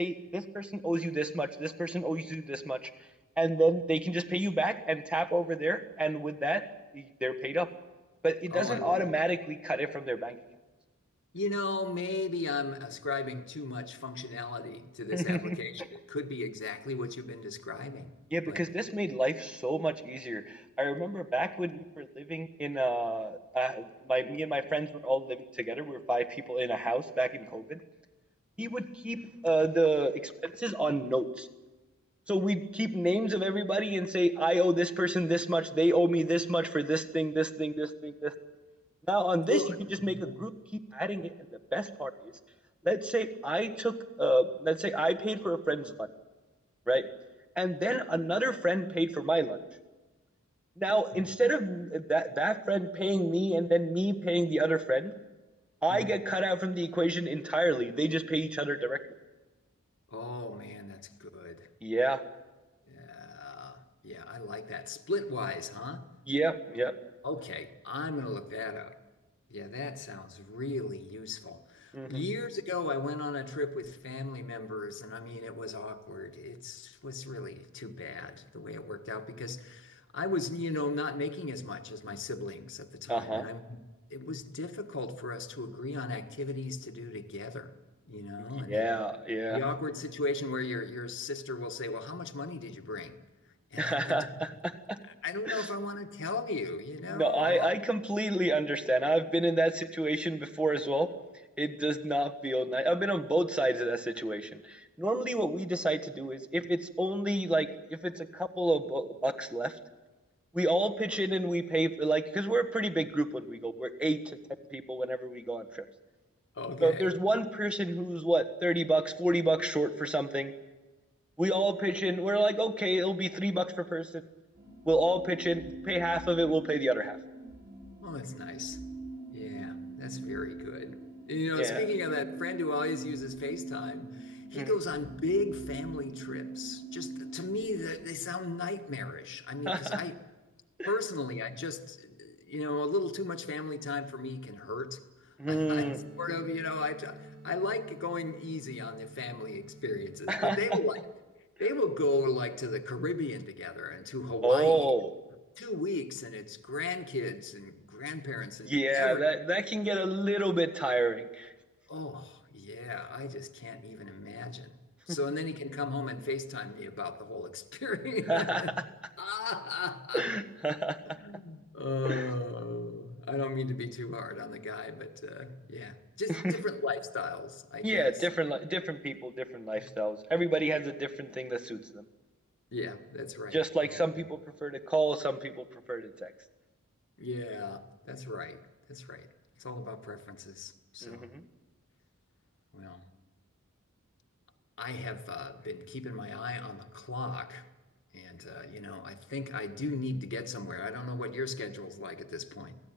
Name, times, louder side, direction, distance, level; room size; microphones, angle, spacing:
voice 1, 0.0-2.9 3.4-6.6 6.9-7.7 8.2-10.4 15.1-15.6 18.3-27.8 28.6-31.5 32.3-38.3 39.1-39.6 40.0-40.5 40.9-41.3 41.7-42.3 42.8-46.1 46.9-47.1 47.6-49.6 50.8-55.1 55.8-59.0 61.8-62.2 66.3-66.9 71.9-72.2 83.1-83.5 88.4-89.6 93.8-95.0 95.4-95.7 97.1-101.1 101.6-109.7 110.5-114.4 114.7-115.8 116.8-120.5 121.4-124.2 124.9-127.2 131.6-131.8 134.5-134.7 139.7-140.0 140.8-140.9 145.4-146.0 150.3-150.8 154.4-155.1 158.7-161.5 165.1-165.2 168.3-168.6 170.1-171.2 172.0-172.3 176.3-176.5 177.8-182.0 183.5-186.3 191.0-191.4, right 1 dB, 5° right, 1.5 m, -29 dB
voice 2, 8.5-9.1 11.3-18.1 18.5-18.6 39.5-39.8 40.2-40.4 51.1-51.2 55.9-56.0 60.1-61.7 62.9-66.1 67.2-69.0 69.5-83.8 84.1-87.7 88.1-88.8 89.5-93.2 93.7-94.3 95.2-97.7 116.5-117.1 128.0-128.8 129.3-131.0 131.2-140.1 140.8-151.0 151.6-154.9 155.6-159.2 161.9-164.8 165.1-168.7 169.2-170.3 171.2-178.1 179.7-179.9 182.7-184.0 187.2-188.6 188.9-189.3 189.6-191.3 192.7-193.0 194.8-197.6 198.1-202.8, left 3 dB, 60° left, 1.6 m, -36 dB
sound 1, 124.5-138.3, right 3 dB, 40° right, 7.5 m, -44 dB
sound 2, 145.5-150.5, right 1 dB, 60° right, 7.8 m, -50 dB
28.0 x 18.0 x 9.4 m
head